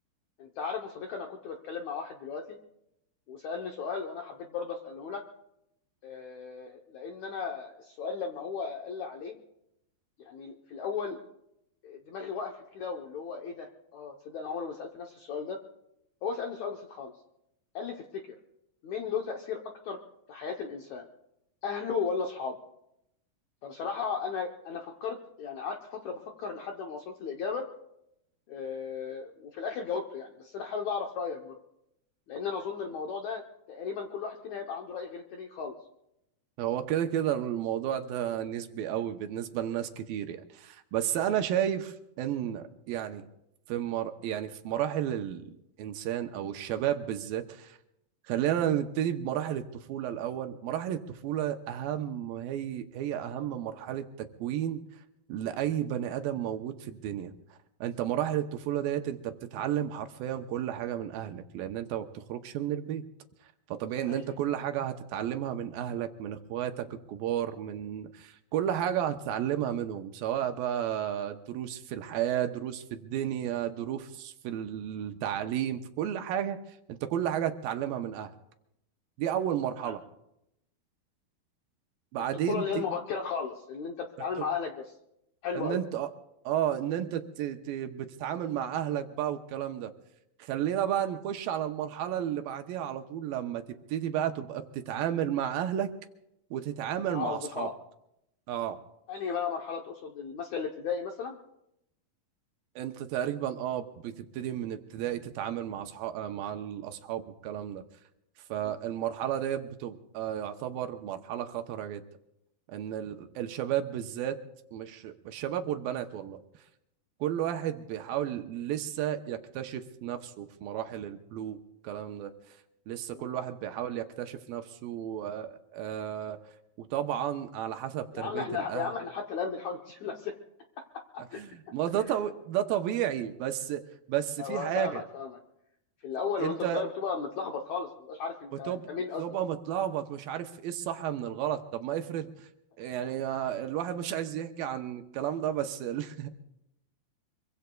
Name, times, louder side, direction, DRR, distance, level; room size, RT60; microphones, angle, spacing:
voice 1, 0.4-2.4 3.3-5.2 6.0-9.3 10.2-11.2 11.8-15.6 16.2-17.1 17.7-18.2 18.8-20.0 20.3-21.1 21.6-22.6 23.6-27.7 28.5-31.6 32.3-35.8 64.0-64.2 79.8-79.9 82.5-84.9 85.4-85.8 97.1-97.7 99.1-101.4 108.6-108.7 123.2-123.3 128.1-130.3 131.1-131.4 134.4-135.4 136.0-139.2 143.0-143.1, left 6 dB, 75° left, 2 dB, 1.7 m, -35 dB
voice 2, 36.6-43.3 43.7-47.8 48.3-54.8 55.3-57.3 57.8-63.0 63.7-76.6 76.9-78.3 79.2-80.0 82.1-82.8 84.4-84.5 85.5-86.1 86.5-89.9 90.4-95.9 96.5-97.7 98.5-98.8 102.8-107.8 108.5-112.0 112.7-114.4 114.7-116.4 117.2-121.6 121.8-122.6 122.9-126.4 126.8-128.9 131.4-135.0 136.4-136.8 138.7-138.9 139.2-142.5 142.8-146.3, right 10 dB, 80° right, 7 dB, 2.4 m, -32 dB
25.0 x 23.5 x 2.3 m, 0.83 s
omnidirectional pair, 4.4 m